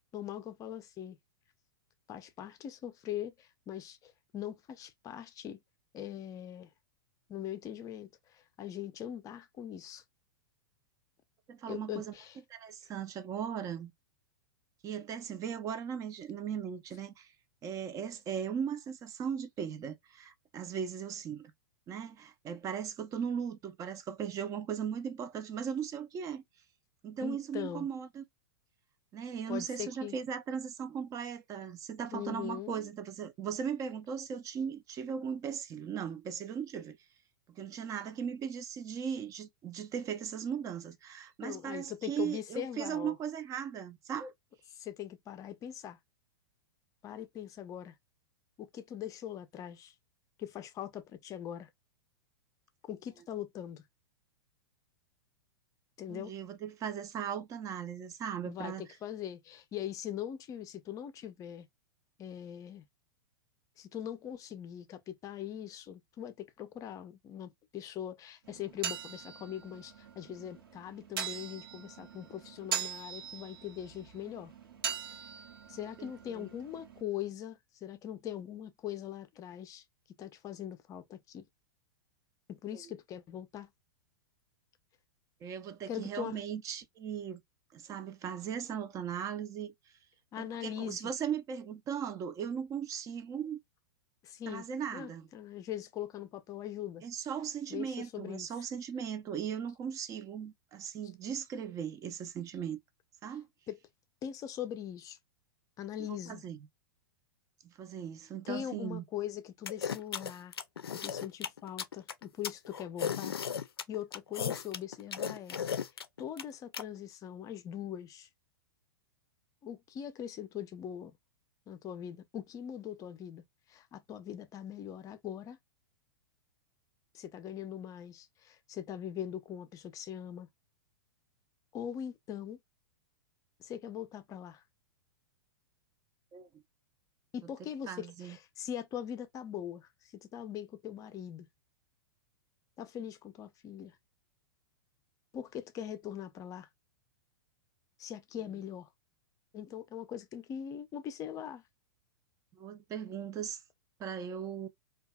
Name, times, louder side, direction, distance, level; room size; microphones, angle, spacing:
voice 1, 0.1-1.2 2.1-5.6 5.9-6.7 7.3-10.0 11.7-12.4 27.2-27.9 29.5-30.2 32.1-32.9 41.4-43.2 44.7-46.0 47.0-47.9 48.6-49.9 50.4-51.7 52.8-53.8 56.0-56.3 58.5-61.7 62.2-62.8 63.8-74.5 75.0-75.2 75.7-79.8 80.2-81.5 82.5-83.7 85.9-86.4 90.3-91.1 94.2-94.7 94.9-97.0 97.7-98.5 103.7-103.8 104.2-105.2 105.8-106.4 108.4-110.6 110.9-115.6 116.2-118.3 119.6-121.1 121.7-123.4 123.7-125.6 127.1-130.5 131.7-132.6 133.6-134.6 137.3-141.5 142.8-144.0 145.3-146.7 148.0-148.9 149.5-151.6, left 10 dB, 25° left, 0.5 m, -41 dB
voice 2, 11.5-12.1 12.5-13.9 14.8-17.3 17.6-21.5 21.9-26.4 27.0-28.2 29.1-37.0 37.5-44.3 56.1-58.9 76.0-76.5 85.4-87.4 87.7-89.7 90.4-93.6 94.5-95.3 97.0-102.8 103.2-103.5 106.1-106.6 107.6-109.0 136.3-136.5 137.9-138.4 152.6-153.6 154.0-154.7, right 8 dB, 25° right, 0.5 m, -38 dB
sound 1, 68.5-77.0, right 8 dB, 70° right, 0.8 m, -41 dB
sound 2, 109.7-116.8, left 7 dB, 85° left, 0.4 m, -36 dB
2.6 x 2.3 x 2.2 m
hypercardioid pair, 110°, 12 cm